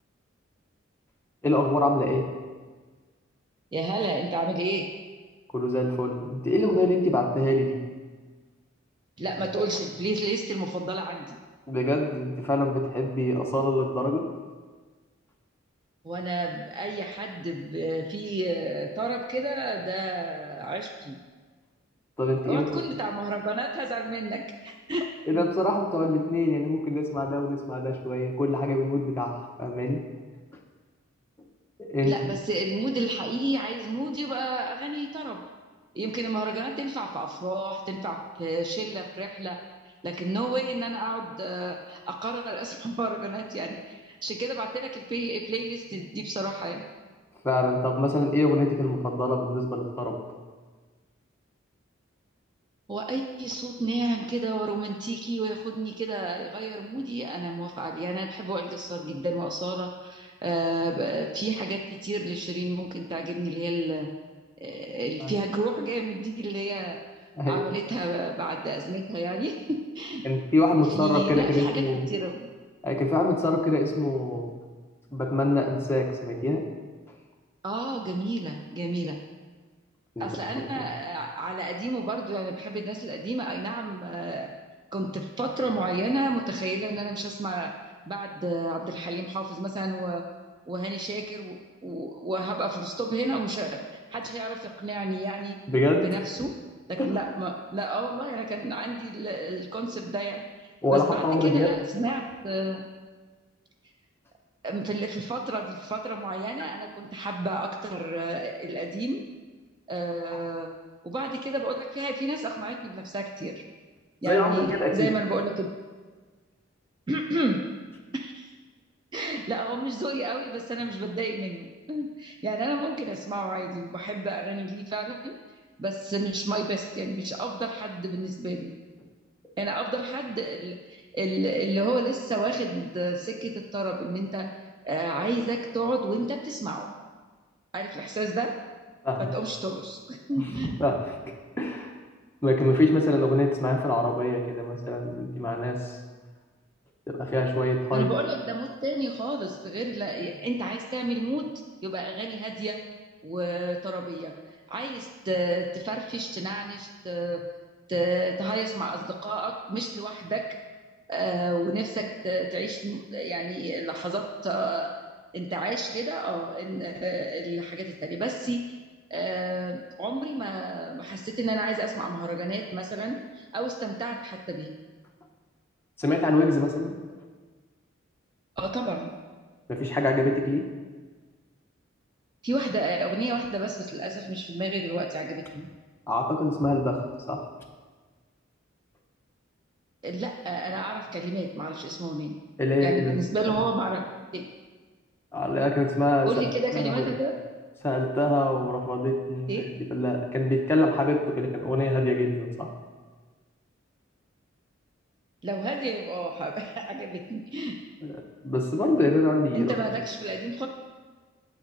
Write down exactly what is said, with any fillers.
ايه الاخبار؟ عامله ايه؟ يا هلا، انت عامل ايه؟ كله زي الفل. انت ايه الاغنيه اللي انت بعتها لي دي؟ لا، ما تقولش البلاي ليست المفضله عندي. بجد انت فعلا بتحبي اصاله للدرجه؟ وانا اي حد ب- في طرب كده، ده عشقي. طب انت ايه اوعى تكون بت... بتاع مهرجانات هزعل منك. اذا بصراحه بتوع الاثنين، يعني ممكن نسمع ده ونسمع ده شويه، كل حاجه بالمود بتاعها، فاهماني؟ انت. لا، بس المود الحقيقي عايز مود يبقى اغاني طرب. يمكن المهرجانات تنفع في افراح، تنفع في شله، في رحله. لكن نو واي ان انا اقعد آه، اقرر اسمع مهرجانات يعني. عشان كده بعت لك البلاي البلاي ليست دي بصراحه يعني. فعلا. طب مثلا ايه اغنيتك المفضله بالنسبه للطرب؟ هو أي صوت ناعم كده ورومانتيكي وياخدني كده يغير مودي أنا موافقة عليه يعني. أنا بحب وائل جسار جدا وأصالة. آه، ب- في حاجات كتير لشيرين ممكن تعجبني، اللي هي ال- آه، اللي فيها جروح جامد دي، اللي هي ايوه. عملتها بعد أزمتها يعني. كان في واحد متسرب وفي كده لا، كان في حاجات اسمه كتيرة. كان في واحد متسرب كده اسمه بتمنى انساك، سمعتيها؟ آه، جميلة جميلة. أصل أنا على قديمه برضو يعني، بحب الناس القديمة، أي نعم. آه، كنت في فترة معينة متخيلة إن أنا مش هسمع بعد عبد الحليم حافظ مثلا و- وهاني شاكر و- و- وهبقى في الستوب هنا، ومش ه- محدش هيعرف يقنعني يعني بجد. بنفسه. لكن لا، ما لا، اه والله انا كان عندي الكونسبت ده يعني. ولا بس حتى بعد عمرو كده لا، دياب؟ سمعت في ال- في الفترة دي، في فترة معينة أنا كنت حابة أكتر آه، القديم. آه وبعد كده بقول لك فيها في ناس اقنعتني بنفسها كتير زي عمرو دياب يعني، زي ما اكيد. انا بقول لك كده. لا، هو مش ذوقي قوي، بس انا مش بتضايق منه. يعني انا ممكن اسمعه عادي، وبحب اغاني ليه فعلا. بس مش ماي بيست يعني، مش افضل حد بالنسبه لي. انا افضل حد ال- ال- اللي هو لسه واخد سكه الطرب، ان انت آه، عايزك تقعد وانت بتسمعه. عارف الاحساس ده؟ ما فاهمك. تقومش ترقص. فاهمك. لكن مفيش مثلا اغنيه تسمعيها في العربيه كده، مثلا انت مع ناس تبقى فيها شويه ما انا هايب؟ بقول لك ده مود تاني خالص غير. لا، انت عايز تعمل مود يبقى اغاني هاديه وطربيه. عايز ت- تفرفش، تنعنش، ت- ت- تهيص مع اصدقائك مش لوحدك. آه، ونفسك ت- تعيش م- يعني لحظات آه، انتعاش كده، اه إن- آه، الحاجات التانية بس. آه، عمري ما ما حسيت ان انا عايزه اسمع مهرجانات مثلا، او استمتعت حتى بيها. سمعت عن ويجز مثلا؟ اه طبعا. مفيش حاجه عجبتك ليه؟ في واحدة أغنية واحدة بس بس للأسف مش في دماغي دلوقتي عجبتني. اعتقد اسمها البخت، صح؟ لا، أنا أعرف كلمات ما أعرفش اسمه مين. اللي هي يعني كانت بالنسبة له هو ما أعرف. اللي هي كانت اسمها قول لي كده سألتها كلماتها و... كده. سألتها ورفضتني، إيه؟ الحاجات دي كلها. كان بيتكلم حبيبته كده، كان أغنية هادية جدا، صح؟ لو هادية يبقى اه عجبتني. بس برضه يعني أنا عندي أنت رأي. مالكش في القديم خالص؟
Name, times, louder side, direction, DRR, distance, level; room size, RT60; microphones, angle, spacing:
voice 1, 1.4-2.3 5.5-7.8 11.7-14.3 22.2-22.8 25.3-30.0 31.8-32.2 47.4-50.2 65.2-65.3 67.4-67.6 70.2-72.1 72.8-74.5 75.1-76.6 80.2-80.4 80.8-80.9 95.7-96.1 97.0-97.2 100.8-101.7 114.2-115.1 139.0-139.3 140.4-141.9 142.4-146.0 147.1-148.1 176.0-176.9 179.7-180.7 186.1-187.4 192.6-193.2 193.5-193.6 195.3-196.3 196.7-197.1 197.8-199.6 199.9-202.7 208.0-209.7, left 1 dB, 10° left, 1 dB, 0.7 m, -25 dB
voice 2, 3.7-4.9 9.2-11.4 16.0-21.2 22.5-25.1 25.3-25.5 32.0-35.4 35.9-39.6 39.9-46.8 52.9-64.1 64.6-67.0 67.5-70.2 70.7-71.8 72.1-72.5 77.6-79.2 80.2-84.5 84.9-87.7 88.1-90.2 90.7-95.6 96.0-96.5 96.9-102.9 104.6-109.2 109.9-110.7 111.0-113.6 114.2-115.7 117.1-117.6 118.1-118.5 119.1-125.3 125.8-128.7 129.6-134.5 134.8-136.9 137.7-138.6 139.2-140.7 147.9-151.5 151.8-152.8 153.2-154.3 154.7-157.4 157.9-160.5 161.1-164.9 165.3-168.8 169.1-174.7 178.6-179.1 182.4-185.7 190.0-192.4 192.8-194.5 196.3-197.4 199.5-199.7 205.4-207.8 209.5-210.7, right 2 dB, 25° right, 3 dB, 0.4 m, -31 dB
8.9 x 8.2 x 2.6 m, 1.4 s
head